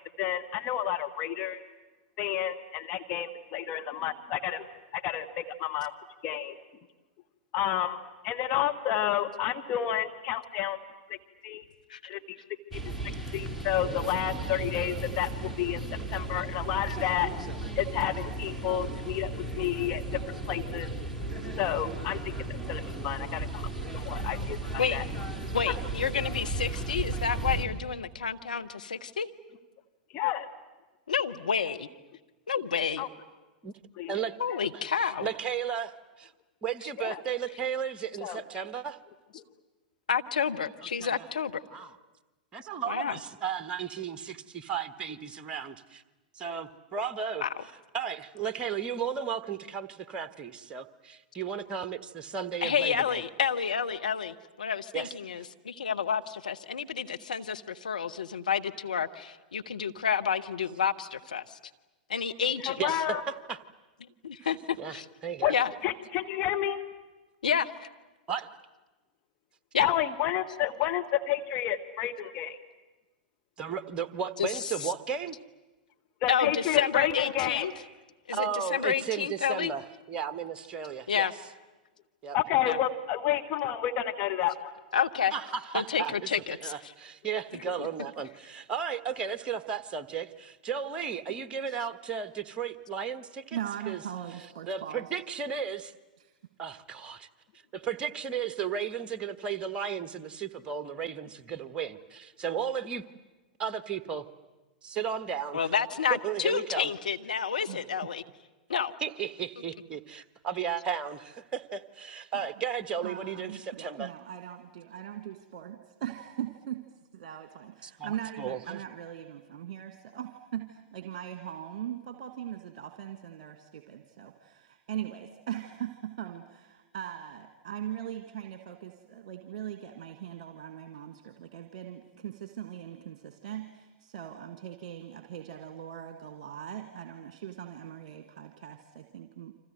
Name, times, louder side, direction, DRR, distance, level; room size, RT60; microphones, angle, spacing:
voice 1, 0.2-1.6 2.2-4.6 4.9-5.9 6.2-6.5 7.5-10.8 11.1-11.2 11.4-11.6 12.1-12.4 13.3-15.3 15.6-15.8 16.1-17.3 17.8-20.9 21.6-22.2 22.5-24.6 24.9-25.1 30.1-30.5 33.0-33.1 34.0-34.1 34.5-34.6 37.0-37.2 38.2-38.4 62.6-63.2 65.4-65.5 65.8-66.8 69.8-72.6 76.2-77.7 82.3-84.7, left 11 dB, 35° left, 6 dB, 1.5 m, -30 dB
sound 1, 12.7-27.6, right 2 dB, 5° left, 3.6 m, -35 dB
voice 2, 25.5-29.3 31.1-31.9 32.5-33.0 34.4-35.3 40.1-41.6 42.9-43.2 47.4-47.5 52.6-61.6 62.1-62.8 64.2-65.0 65.5-65.7 67.4-67.9 69.7-69.9 74.4-74.9 76.3-77.7 78.3-79.7 81.1-81.3 82.6-82.8 84.9-85.3 85.7-86.7 87.5-87.9 105.5-108.2 108.7-108.9, left 7 dB, 70° left, 7 dB, 1.2 m, -30 dB
voice 3, 35.0-36.3 36.6-39.0 41.0-41.3 41.7-41.9 42.5-46.0 46.3-47.4 47.9-53.2 54.9-55.1 62.8-63.6 64.8-65.5 68.3-68.5 73.6-75.4 78.3-81.4 82.2-82.4 85.3-86.1 86.6-93.6 93.9-94.0 94.7-95.9 96.6-97.3 97.7-103.0 103.6-104.3 104.8-105.6 106.1-106.9 109.0-114.1 117.8-118.8, right 7 dB, 25° right, 12 dB, 1.4 m, -34 dB
voice 4, 93.5-95.1 96.2-96.3 107.7-107.8 112.3-112.5 113.0-116.8 117.1-139.5, right 10 dB, 50° right, 8 dB, 1.8 m, -40 dB
29.0 x 25.5 x 7.8 m, 1.1 s
figure-of-eight pair, 95°, 5 cm